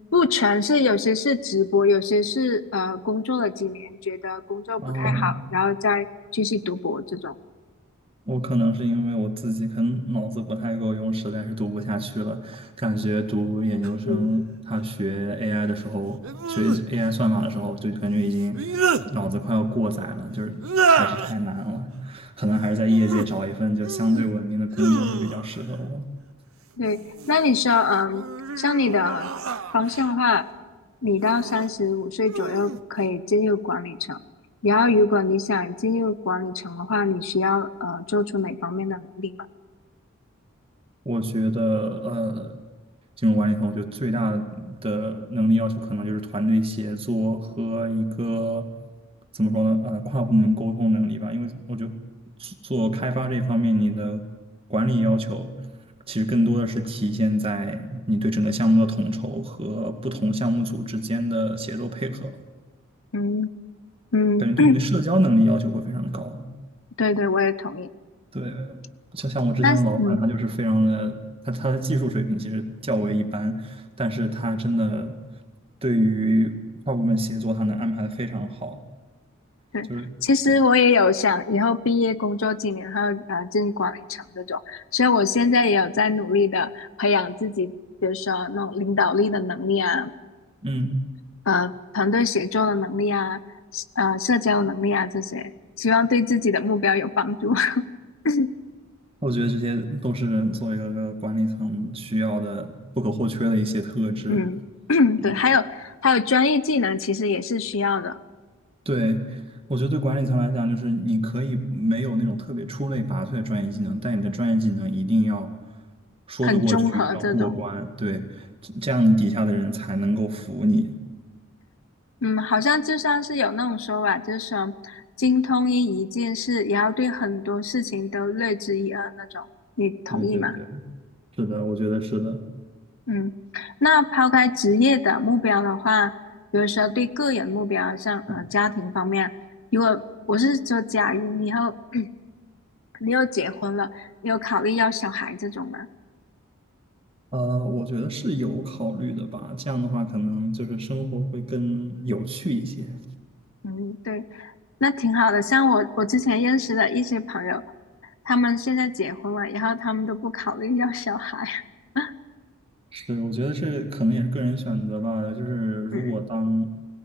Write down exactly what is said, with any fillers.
不全是，有些是直播，有些是呃工作了几年，觉得工作不太好，哦，然后再继续读博这种。我可能是因为我自己可能脑子不太够用，实在是读不下去了。感觉读研究生，嗯他学 A I 的时候，学 A I 算法的时候，就感觉已经脑子快要过载了，就是还是太难了。可能还是在业界找一份就相对稳定的工作会比较适合我。对，那你说，嗯，像你的方向的话，你到三十五岁左右可以进入管理层。然后，如果你想进入管理层的话，你需要呃做出哪方面的努力吗？我觉得，呃，金融管理层，我觉得最大的能力要求可能就是团队协作和一个怎么说呢，呃，跨部门沟通能力吧。因为我觉得做开发这方面，你的管理要求其实更多的是体现在你对整个项目的统筹和不同项目组之间的协作配合，嗯感觉对你的嗯，社交能力要求会非常高。对对，我也同意。对，就像我之前但是，的老板，他就嗯是非常的，他他的技术水平其实较为一般，但是他真的对于跨部门协作，他能安排的非常好。对，就是其实我也有想以后毕业工作几年后，呃，进管理层这种，所以我现在也有在努力的培养自己，比如说那种领导力的能力啊，嗯，呃，团队协作的能力啊，呃，社交能力啊这些，希望对自己的目标有帮助。我觉得这些都是作为一个管理层需要的不可或缺的一些特质。嗯，对，还有还有专业技能，其实也是需要的。对，我觉得对管理层来讲，就是你可以没有那种特别出类拔萃的专业技能，但你的专业技能一定要说得很综过去，要合这种。过关，对，这样你底下的人才能够服你。嗯，好像就像是有那种说法，就是说精通一一件事，也要对很多事情都略知一二那种。你同意吗？对对对，是的，我觉得是的。嗯，那抛开职业的目标的话，比如说对个人目标，像呃家庭方面，如果我是说，假如你以后你又结婚了，你有考虑要小孩这种吗？呃，我觉得是有考虑的吧，这样的话可能就是生活会更有趣一些。嗯，对，那挺好的。像我我之前认识的一些朋友，他们现在结婚了，然后他们都不考虑要小孩。是，我觉得这可能也是个人选择吧。就是如果嗯当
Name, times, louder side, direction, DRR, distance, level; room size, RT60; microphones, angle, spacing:
voice 1, 0.1-6.1 6.3-7.3 14.1-14.3 26.8-27.0 27.3-28.2 28.6-29.3 29.7-30.4 31.0-34.2 34.6-39.4 63.1-63.5 64.1-64.8 67.0-67.9 69.6-70.2 79.7-79.9 80.2-87.7 88.0-90.1 91.5-93.4 93.7-95.5 95.8-97.8 98.2-98.5 104.3-104.6 104.9-108.2 116.4-117.6 122.2-129.5 129.8-130.6 133.1-136.1 136.5-139.3 139.7-140.0 140.3-142.1 143.0-145.9 153.6-154.5 154.8-157.6 158.3-161.6 161.9-162.1 165.9-166.2, left 4 dB, 75° left, 15 dB, 0.9 m, -23 dB
voice 2, 4.8-5.4 8.3-16.2 16.5-20.6 21.0-26.1 41.1-42.5 43.2-48.7 49.3-52.0 52.4-54.2 54.7-55.5 56.1-62.3 64.4-66.5 68.3-68.8 69.1-75.2 75.8-78.8 79.9-80.1 90.6-91.0 99.2-104.4 105.2-105.3 108.9-109.4 109.7-115.5 116.3-120.9 130.1-130.8 131.4-132.4 138.3-138.4 147.3-153.1 162.9-166.7, equal, 25° right, 6 dB, 2.0 m, -25 dB
sound 1, 13.8-13.9 16.2-16.8 18.3-19.1 20.6-21.3 22.8-23.3 23.8-24.3 24.7-25.6 26.8-27.5 28.1-30.1 31.2-31.7 32.3-32.8, right 5 dB, 90° right, 0.8 m, -27 dB
24.0 x 17.5 x 9.0 m, 1.3 s
head